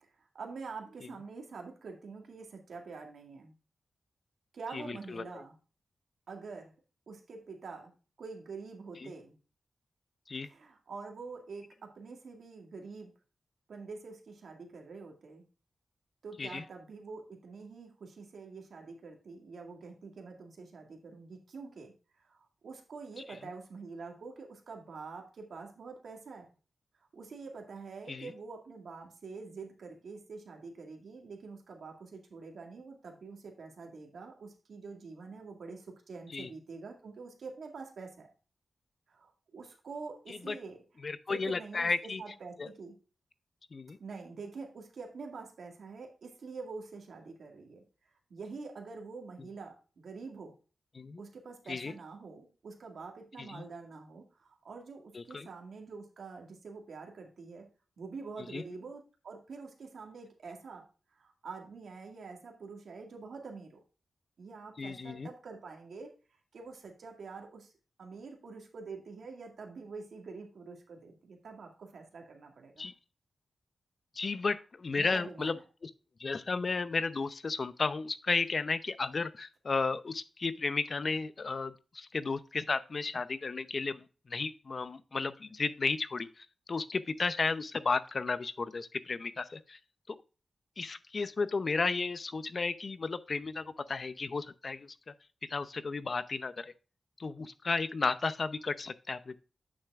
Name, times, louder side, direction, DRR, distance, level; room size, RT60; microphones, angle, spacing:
voice 1, 0.0-3.5 4.5-5.5 6.3-6.7 7.1-7.9 8.2-9.4 10.4-13.1 13.7-15.4 16.2-21.9 22.2-26.5 27.1-38.3 39.1-40.8 41.3-43.0 44.0-47.8 48.3-50.5 51.2-57.7 58.0-60.9 61.1-63.8 64.4-66.1 66.5-67.7 68.0-72.9 74.9-75.6, right 4 dB, 80° right, 2 dB, 2.0 m, -46 dB
voice 2, 4.7-5.2 9.0-9.1 10.3-10.5 16.4-16.6 28.1-28.3 36.3-36.5 40.3-40.6 41.0-42.2 42.6-42.7 43.7-44.0 50.9-51.2 51.7-51.9 53.5-53.6 55.1-55.5 58.5-58.6 64.8-65.3 72.8-72.9 74.2-75.5 75.8-75.9 76.2-89.8 90.1-90.2 90.8-95.1 95.5-96.7 97.2-99.4, left 4 dB, 45° left, 14 dB, 0.6 m, -33 dB
8.8 x 6.9 x 2.4 m, 0.35 s
wide cardioid pair, 105°, 0 cm